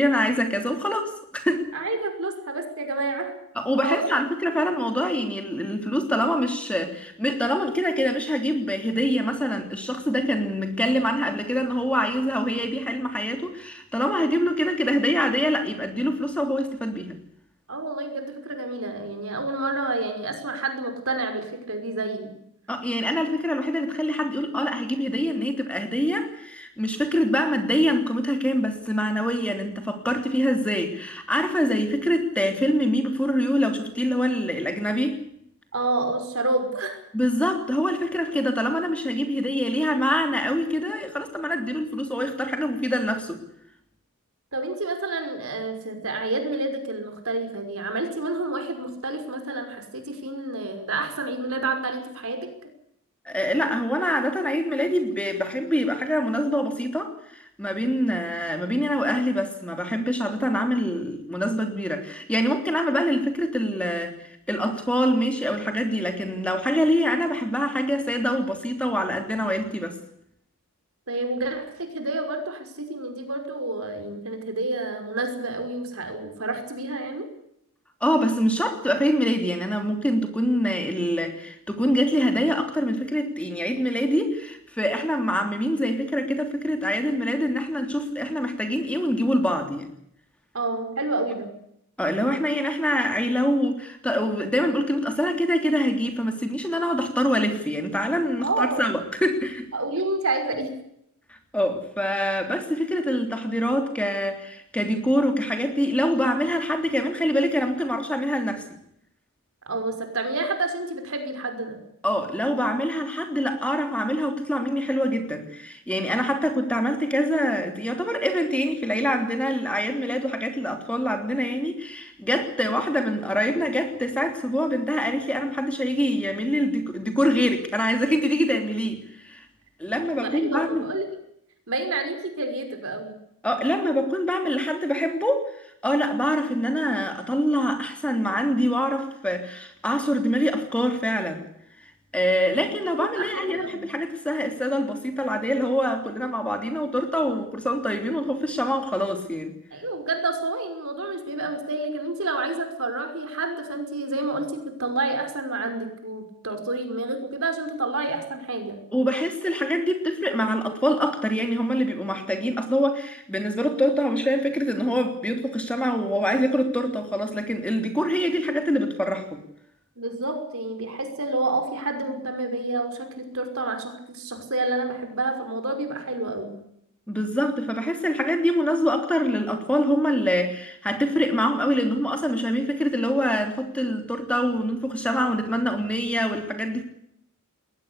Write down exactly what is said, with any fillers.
انا عايزه كذا وخلاص. عايزه فلوسها بس يا جماعه. وبحس على فكره فعلا الموضوع يعني ال- الفلوس طالما مش م- طالما كده كده مش هجيب هديه مثلا الشخص ده كان متكلم عنها قبل كده ان هو عايزها وهي دي حلم حياته، طالما هجيب له كده كده هديه عاديه، لا يبقى اديله فلوسها وهو يستفاد بيها. اه والله بجد فكره جميله، يعني اول مره يعني اسمع حد مقتنع بالفكره دي زيي. اه يعني انا الفكره الوحيده اللي تخلي حد يقول اه لا هجيب هديه ان هي تبقى هديه مش فكره بقى ماديا قيمتها كام، بس معنويا انت فكرت فيها ازاي. عارفه زي فكره فيلم مي بفور يو لو شفتيه اللي هو ال- الاجنبي. اه اه الشراب. بالظبط، هو الفكره في كده، طالما انا مش هجيب هديه ليها معنى قوي كده خلاص، طب ما انا اديله الفلوس وهو يختار حاجه مفيده لنفسه. طب انتي مثلا آه، في في اعياد ميلادك المختلفه دي عملتي منهم واحد مختلف مثلا حسيتي فيه ان ده احسن عيد ميلاد عدى عليكي في حياتك؟ آه، لا هو انا عاده عيد ميلادي ب- بحب يبقى حاجه مناسبه وبسيطه ما بين آه، ما بيني انا واهلي، بس ما بحبش عاده اعمل مناسبه كبيره. يعني ممكن اعمل بقى لفكره ال- الاطفال ماشي او الحاجات دي، لكن لو حاجه ليا انا بحبها حاجه ساده وبسيطه وعلى قدنا وعيلتي بس. طيب وجابت لك هديه برضو حسيتي ان دي برضو يعني كانت هديه مناسبه قوي وسع- وفرحتي بيها يعني؟ اه بس مش شرط تبقى في عيد ميلادي، يعني انا ممكن تكون ال... تكون جات لي هدايا اكتر من فكره يعني عيد ميلادي. فاحنا معممين زي فكره كده في فكره اعياد الميلاد ان احنا نشوف احنا محتاجين ايه ونجيبه لبعض يعني. اه حلو قوي ده. اه اللي هو احنا يعني احنا عيله و... ط- ودايما بقول كلمه اصل انا كده كده هجيب، فما تسيبنيش ان انا اقعد اختار والف، يعني تعالى نختار اه سوا. قولي لي انت عايزه ايه. اه فبس فكره التحضيرات ك كديكور وكحاجات دي لو بعملها لحد كمان خلي بالك انا ممكن معرفش اعملها لنفسي. اه بس بتعمليها حتى عشان انت بتحبي الحد ده. اه لو بعملها لحد لا اعرف اعملها وبتطلع مني حلوه جدا. يعني انا حتى كنت عملت كذا يعتبر ايفنت يعني في العيله عندنا الاعياد ميلاد وحاجات الاطفال اللي عندنا يعني. جت واحده من قرايبنا جت ساعه اسبوع بنتها قالت لي انا محدش هيجي يعمل لي الديك- الديكور غيرك، انا عايزاك انت تيجي تعمليه. لما لا بكون حلو قوي بعمل بقول لك، باين عليكي كرييتيف قوي. اه لما بكون بعمل لحد بحبه اه لا بعرف ان انا اطلع احسن ما عندي واعرف اعصر دماغي افكار فعلا. آه لكن لو بعمل ايه عادي انا بحب الحاجات السهله الساده البسيطه العاديه اللي هو كلنا مع بعضينا وتورته وكروسان طيبين ونطفي الشمعة وخلاص يعني. ايوه بجد اصل هو يعني الموضوع مش بيبقى مستاهل، لكن انت لو عايزه تفرحي حد فانت زي ما قلتي بتطلعي احسن ما عندك وبتعصري دماغك وكده عشان تطلعي احسن حاجه. وبحس الحاجات دي بتفرق مع الاطفال اكتر، يعني هم اللي بيبقوا محتاجين، اصل هو بالنسبه له التورته هو مش فاهم فكره ان هو بيطبخ الشمعة وهو عايز ياكل التورته وخلاص، لكن الديكور هي دي الحاجات اللي بتفرحهم. بالظبط، يعني بيحس اللي هو اه في حد مهتم بيا وشكل التورته مع شكل الشخصيه اللي انا بحبها، فالموضوع بيبقى حلو قوي. بالظبط، فبحس الحاجات دي مناسبة اكتر للاطفال، هم اللي هتفرق معاهم قوي لان هم اصلا مش فاهمين فكرة اللي هو نحط التورتة وننفخ الشمعة ونتمنى امنية والحاجات دي.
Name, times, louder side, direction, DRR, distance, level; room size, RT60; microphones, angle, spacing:
voice 1, 0.0-1.7 3.6-17.2 22.7-35.2 37.1-43.4 53.2-70.0 78.0-89.9 92.0-99.7 101.3-108.7 112.0-129.5 129.8-130.8 133.4-141.4 141.8-149.5 158.9-169.4 177.1-186.8, equal, 5° left, 6 dB, 3.2 m, -25 dB
voice 2, 1.7-3.4 3.8-4.1 17.7-22.4 35.7-37.0 44.5-52.5 71.1-77.3 90.5-91.5 98.4-98.9 99.7-100.8 109.7-111.8 130.2-131.1 131.7-133.2 142.7-142.8 143.0-143.8 149.7-158.8 170.0-176.6, right 2 dB, 70° right, 6 dB, 5.6 m, -29 dB
21.5 x 19.0 x 8.4 m, 0.72 s
head